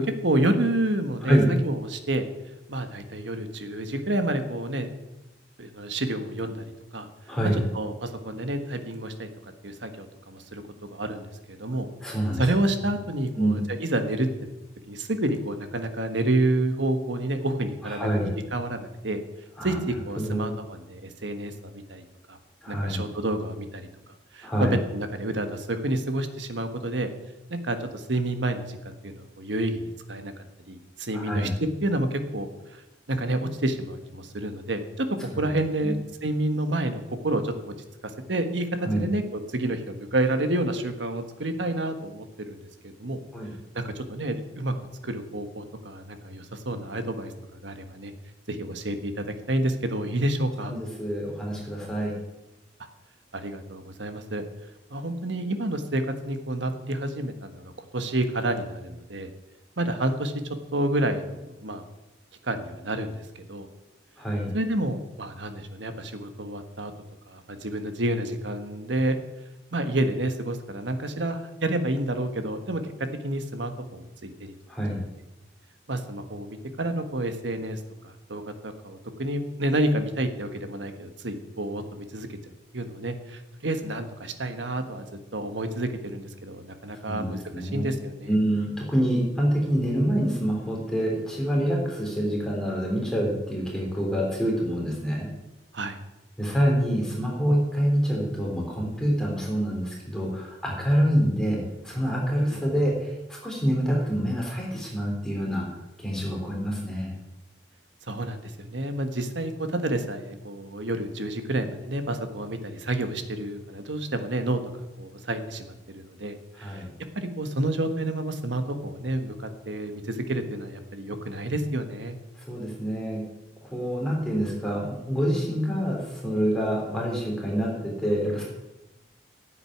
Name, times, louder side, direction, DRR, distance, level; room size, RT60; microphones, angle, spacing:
voice 1, 0.0-2.2 2.7-4.9 5.6-6.6 6.9-7.1 7.4-9.3 9.6-10.6 10.9-11.9 12.4-14.5 14.9-18.2 18.5-19.2 19.6-22.4 22.7-23.9 24.3-27.1 27.5-30.3 30.7-31.5 31.8-32.8 33.1-35.1 35.4-37.7 38.3-38.7 38.9-43.2 43.7-44.7 45.0-48.1 48.5-50.7 53.3-54.4 54.9-59.3 59.8-60.3 60.7-61.8 62.4-63.7 64.5-66.9 67.3-69.2 69.7-74.5 75.9-82.4 82.7-85.1 85.3-88.3 95.7-96.0 102.5-102.6 108.1-116.8 117.1-122.2, right 1 dB, 85° right, 8 dB, 1.4 m, -29 dB
voice 2, 7.3-7.6 12.0-12.5 13.4-13.6 17.8-18.3 19.6-19.7 20.2-20.5 22.6-23.0 24.4-24.7 31.1-31.5 35.4-35.5 35.8-35.9 38.9-39.1 43.3-43.5 50.6-52.2 64.2-64.5 74.7-75.0 87.1-87.9 88.3-95.3 96.4-105.7 106.0-107.1 116.6-116.9 122.4-123.2 123.7-128.4, equal, 5° left, -3 dB, 3.6 m, -26 dB
10.5 x 7.9 x 9.3 m, 0.98 s
head